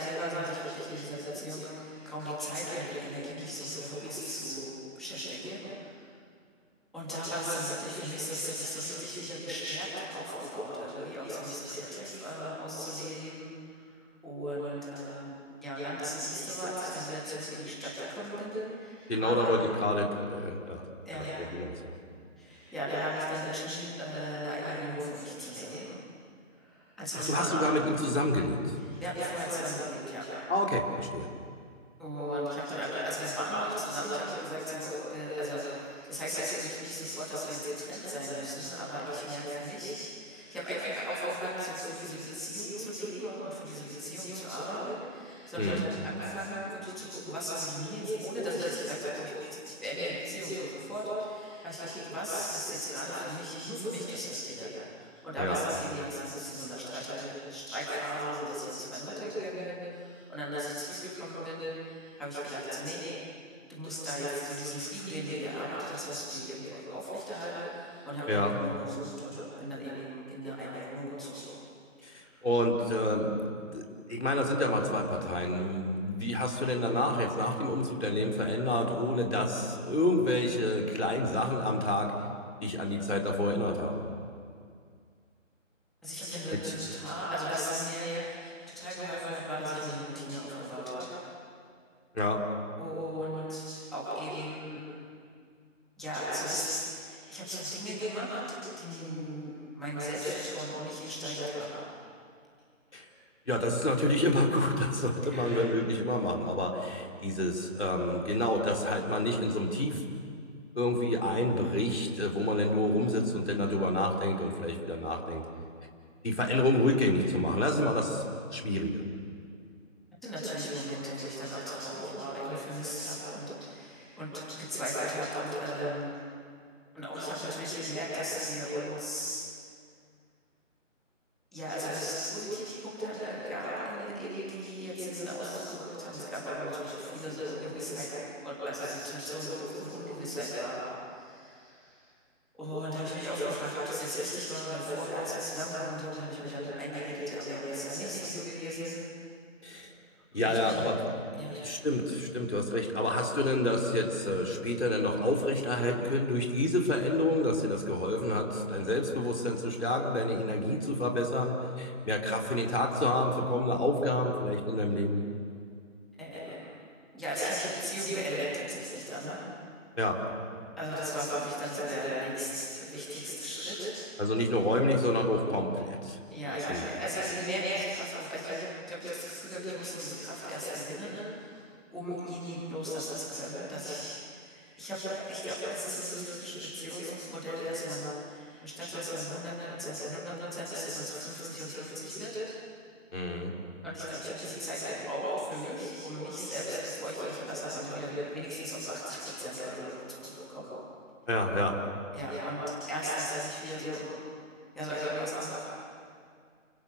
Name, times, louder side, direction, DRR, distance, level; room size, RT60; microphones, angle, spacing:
voice 1, 0.0-6.0 6.9-13.4 13.7-13.8 14.2-19.5 21.0-21.3 22.4-25.9 26.5-27.7 28.8-30.2 32.0-49.3 49.6-63.0 63.7-71.5 72.0-72.3 86.0-91.1 92.8-94.8 96.0-101.8 105.3-105.6 120.2-126.2 126.9-129.3 131.5-142.0 142.6-149.0 150.4-150.9 151.3-151.6 166.2-166.6 167.1-169.4 170.8-173.9 176.3-178.6 178.9-181.5 181.9-192.4 193.8-200.7 202.1-204.1 204.7-205.6, equal, ahead, -12 dB, 2.8 m, -36 dB
voice 2, 19.1-20.8 21.1-21.8 27.3-28.8 30.5-31.3 45.6-45.8 55.4-55.5 68.3-68.6 72.0-73.8 74.1-82.1 82.6-84.0 86.5-86.6 92.1-92.4 102.9-103.1 103.5-110.0 110.7-115.4 116.2-118.2 118.5-119.0 149.6-149.9 150.3-151.2 151.6-165.3 170.0-170.2 174.2-176.2 176.7-176.8 193.1-193.5 201.3-201.8, left 1 dB, 60° left, 0 dB, 4.9 m, -29 dB
29.5 x 27.5 x 6.9 m, 2.2 s
figure-of-eight pair, 160°, 39 cm